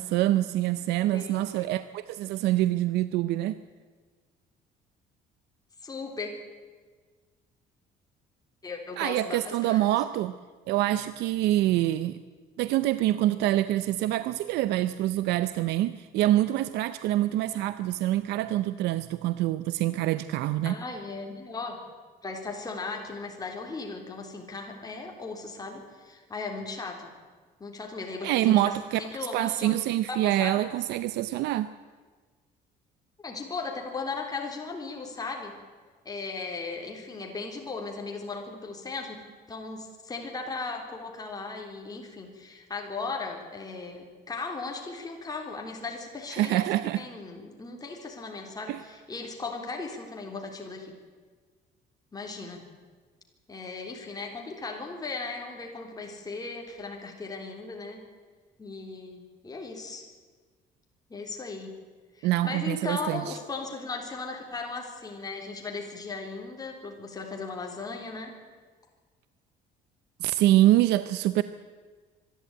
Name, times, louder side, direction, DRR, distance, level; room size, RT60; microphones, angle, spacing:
voice 1, 0.0-3.6 9.0-10.3 10.7-12.2 12.6-20.8 28.2-29.0 29.3-31.7 46.3-47.0 48.7-48.8 62.2-63.4 70.2-71.4, right 14 dB, 85° right, 14 dB, 0.6 m, -25 dB
voice 2, 1.1-1.7 5.8-6.3 8.6-9.9 20.6-21.8 22.2-27.1 27.6-30.6 33.2-35.5 36.0-50.9 52.1-52.6 53.5-58.0 58.6-60.0 61.1-61.7 62.1-68.3, left 3 dB, 20° left, 1 dB, 3.4 m, -37 dB
25.5 x 11.5 x 8.9 m, 1.5 s
cardioid pair, 110°, 17 cm